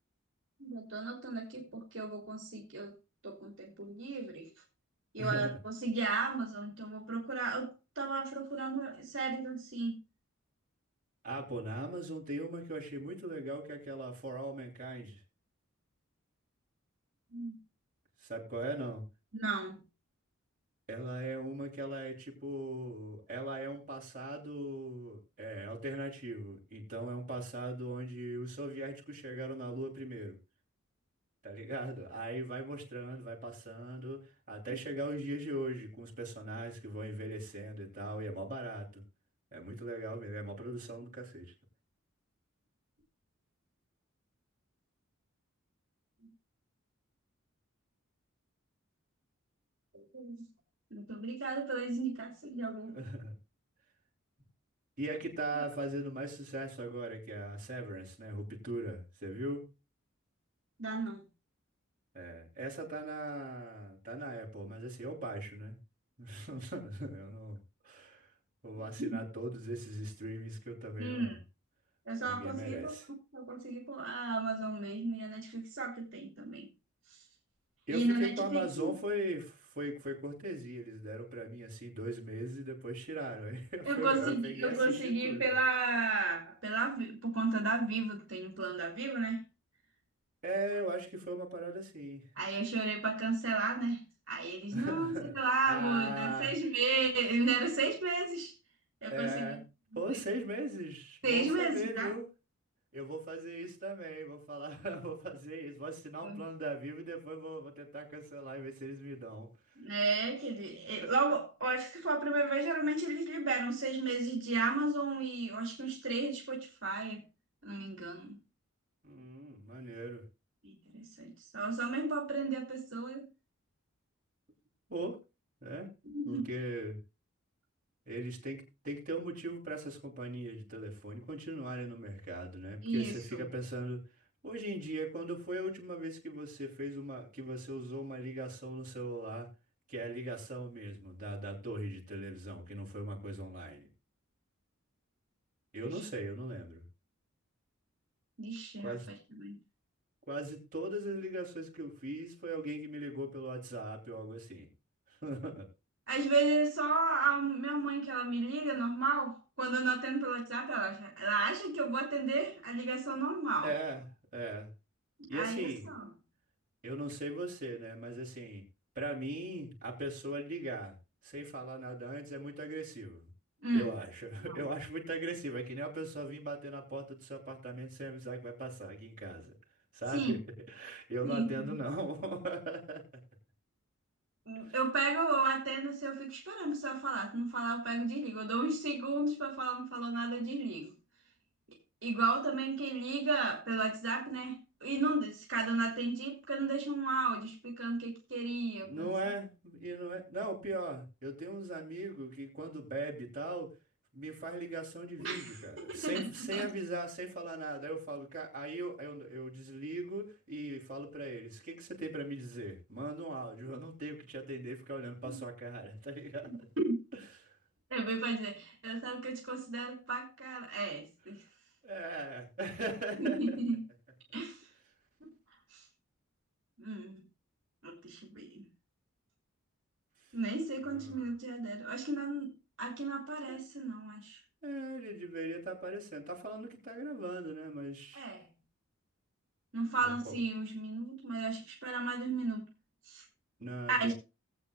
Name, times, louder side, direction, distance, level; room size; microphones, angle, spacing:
voice 1, 0.6-2.9 3.2-4.5 5.1-10.0 17.3-17.6 19.3-19.8 49.9-50.4 50.9-53.0 60.8-61.2 69.1-69.2 71.0-71.4 72.1-72.9 73.3-76.7 77.9-78.9 83.9-89.4 92.4-98.5 99.0-99.6 100.1-100.2 101.2-102.1 106.2-106.4 109.8-117.2 117.6-118.4 120.6-123.3 126.0-126.5 132.8-133.4 148.4-149.0 149.4-149.6 156.1-163.7 165.3-166.1 173.6-173.9 174.4-174.6 180.1-180.3 181.2-181.8 184.5-190.9 192.0-194.6 194.8-199.1 205.2-206.2 206.5-206.6 215.2-215.4 216.5-217.0 217.9-221.4 223.2-223.8 224.3-224.6 225.2-225.3 225.7-225.8 226.8-227.2 227.8-228.7 230.3-232.5 232.8-234.4 238.1-238.5 239.7-242.7 243.1-243.2 243.9-244.1, right 3 dB, 65° right, 2.6 m, -34 dB
voice 2, 5.2-5.6 11.2-15.2 18.2-19.0 20.9-30.3 31.4-34.2 34.5-39.0 39.5-41.5 52.9-53.3 55.0-59.7 62.1-65.8 66.2-67.6 67.8-68.3 68.6-71.4 72.2-73.1 77.9-85.6 90.4-92.2 94.7-95.3 95.6-96.6 99.1-99.6 99.9-102.3 102.9-109.5 111.0-111.1 119.0-120.2 124.9-125.2 125.6-125.9 126.2-127.0 128.1-134.0 134.4-139.5 139.9-143.9 145.7-146.8 148.8-149.1 150.3-154.7 155.2-155.7 163.6-164.0 164.3-164.7 165.3-165.9 166.8-168.6 168.9-170.9 171.2-173.3 173.7-179.5 179.9-180.4 180.7-183.2 184.6-184.8 198.8-203.7 204.1-216.7 217.4-217.5 221.8-223.6 230.8-231.3 233.5-233.6 234.6-238.3 240.0-240.4 243.6-244.1, right 2 dB, 40° right, 3.4 m, -40 dB
19.5 x 8.2 x 2.4 m
head